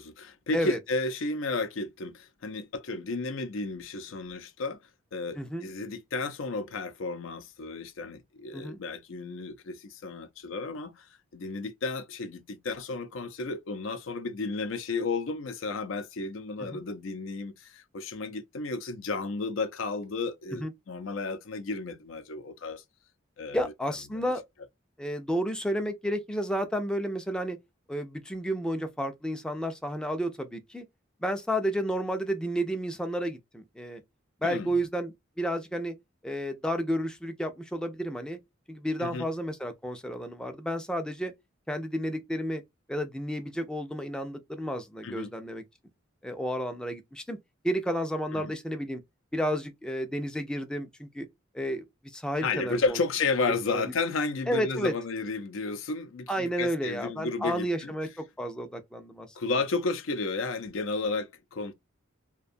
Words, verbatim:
Peki, Evet. eee, şeyi merak ettim. Hani, atıyorum dinlemediğin bir şey sonuçta. Eee, Hı hı. izledikten sonra o performansı, işte, hani, Hı eee, hı. belki ünlü klasik sanatçılar ama dinledikten şey, gittikten sonra konsere, ondan sonra bir dinleme şeyi oldu mu mesela? "Ha, ben sevdim bunu, Hı hı. arada dinleyeyim." hoşuma gitti mi yoksa canlıda kaldı, Hı eee, hı. normal hayatına girmedi mi acaba o tarz, eee, Ya, ritüelden aslında, müzikler? eee, doğruyu söylemek gerekirse zaten, böyle, mesela, hani, eee, bütün gün boyunca farklı insanlar sahne alıyor tabii ki. Ben sadece normalde de dinlediğim insanlara gittim. Eee, belki o Hımm. yüzden birazcık, hani, eee, dar görüşlülük yapmış olabilirim, hani. Çünkü Hı birden hı. fazla mesela konser alanı vardı. Ben sadece kendi dinlediklerimi ya da dinleyebilecek olduğuma inandıklarımı aslında Hı hı. gözlemlemek için, eee, o alanlara gitmiştim. Geri kalan Hı zamanlarda, hı. işte, ne bileyim, birazcık, eee, denize girdim çünkü, eee, bir sahil Ha, kenarı yapacak çok şey var konseriydi falan. zaten, hangi Evet, birine zaman evet. ayırayım diyorsun. Bir k Aynen birkaç öyle ya. sevdiğin Ben gruba anı gittin. yaşamaya çok fazla odaklandım Kulağa aslında. çok hoş geliyor ya, hani, genel olarak kon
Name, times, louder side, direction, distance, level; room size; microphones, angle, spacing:
voice 1, 0.0-4.8 5.1-11.1 11.3-22.8 23.4-23.6 34.4-34.7 39.0-39.3 45.0-45.3 48.3-48.5 52.4-57.9 59.4-61.7, left 3 dB, 75° left, 0.5 m, -32 dB
voice 2, 5.4-5.7 8.5-8.8 16.6-16.8 20.6-20.7 23.5-24.4 25.0-27.6 27.9-30.8 31.2-34.0 34.4-35.9 36.2-38.4 38.7-41.3 41.7-42.6 42.9-45.6 46.2-47.4 47.6-49.0 49.3-51.3 51.5-51.8 52.1-53.0 53.7-53.8 54.5-54.9 56.3-59.3, equal, 5° left, 0.4 m, -31 dB
2.5 x 2.2 x 2.4 m
head